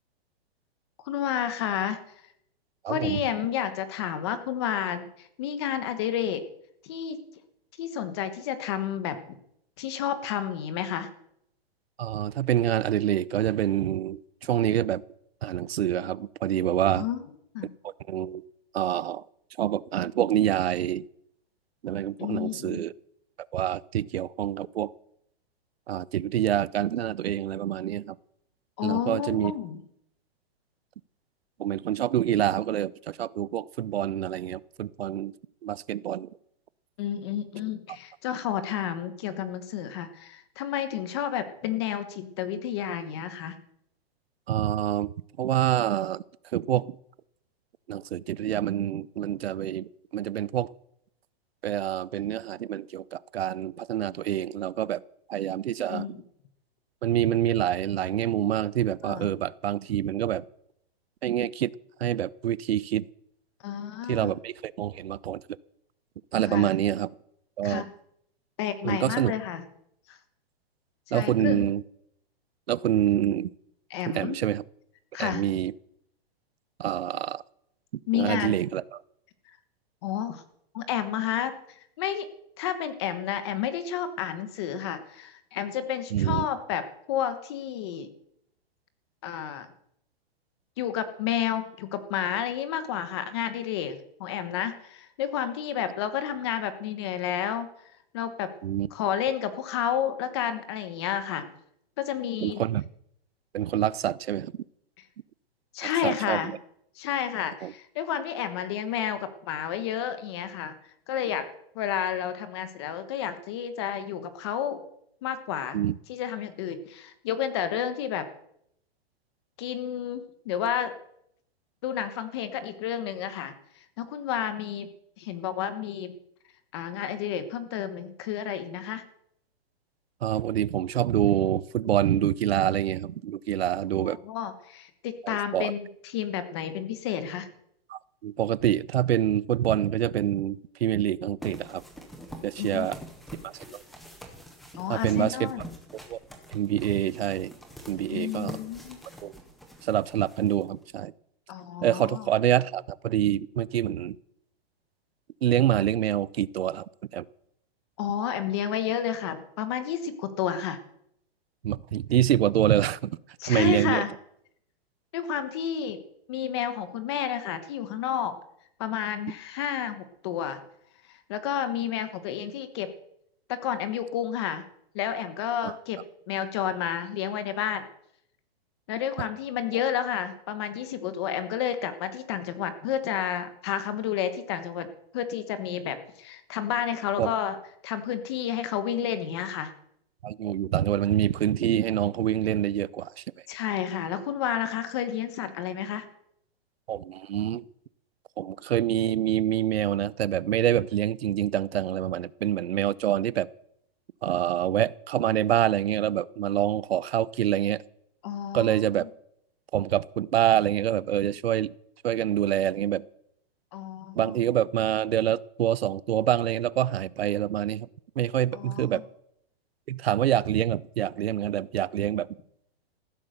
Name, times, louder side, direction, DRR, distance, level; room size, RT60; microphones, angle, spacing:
voice 1, 1.0-2.0 2.9-6.4 6.8-7.2 7.8-9.2 9.8-11.1 17.0-17.2 17.5-17.7 22.2-22.8 28.8-29.8 37.0-43.6 55.9-56.2 59.0-59.3 63.6-64.3 66.5-66.7 67.6-67.9 68.6-69.6 70.1-70.2 71.1-71.6 73.9-74.4 75.1-75.4 78.1-78.5 80.0-80.4 80.7-81.5 82.0-82.3 82.6-86.8 87.1-88.1 89.2-89.7 90.8-97.7 98.1-98.5 98.9-101.5 102.0-102.6 105.7-106.5 107.0-110.7 111.1-111.5 111.7-114.8 115.2-115.8 116.1-118.3 119.6-120.9 121.8-123.5 124.0-124.9 125.2-126.1 126.7-129.0 134.0-137.5 142.6-142.9 144.7-145.6 148.1-149.0 151.5-152.2 158.0-160.8 163.4-164.1 165.1-166.0 166.3-168.3 168.8-170.6 171.3-172.9 173.5-174.6 174.9-176.0 176.3-177.8 178.9-187.6 187.8-189.7 193.5-196.1 208.2-208.8 213.7-214.3 218.5-219.0, left 9 dB, 25° left, 11 dB, 1.3 m, -30 dB
voice 2, 2.8-3.2 12.0-15.0 15.4-17.1 17.8-18.4 18.7-19.2 19.6-21.0 21.8-22.9 23.5-24.9 25.9-28.2 28.8-29.5 31.6-35.3 35.6-36.3 44.5-46.2 46.5-47.0 47.9-50.7 51.6-55.0 55.3-56.1 57.0-60.4 61.2-61.7 62.0-63.1 64.1-65.4 66.3-67.1 67.6-67.8 68.8-69.3 71.1-71.8 72.7-73.5 74.1-74.6 75.2-75.7 76.8-77.4 78.1-79.0 86.1-86.5 98.6-98.9 102.4-102.8 103.5-104.5 106.0-106.5 107.6-107.7 115.7-116.0 130.2-134.2 135.2-135.7 137.9-141.8 142.4-143.0 143.4-143.8 144.9-145.5 146.1-146.2 146.5-147.5 147.9-148.6 149.2-149.4 149.8-151.1 151.8-154.2 155.4-156.9 157.1-157.3 161.6-164.1 175.6-175.7 179.2-179.3 187.2-187.3 190.2-193.2 196.9-197.6 198.4-203.5 204.2-207.8 208.5-209.1 209.7-211.7 212.0-213.0 214.1-217.9 218.2-219.0 219.9-222.3, right 11 dB, 80° right, 21 dB, 0.7 m, -26 dB
sound 1, 141.4-150.9, equal, ahead, 0.5 m, -45 dB
15.0 x 12.5 x 6.7 m, 0.74 s
hypercardioid pair, 180°, 31 cm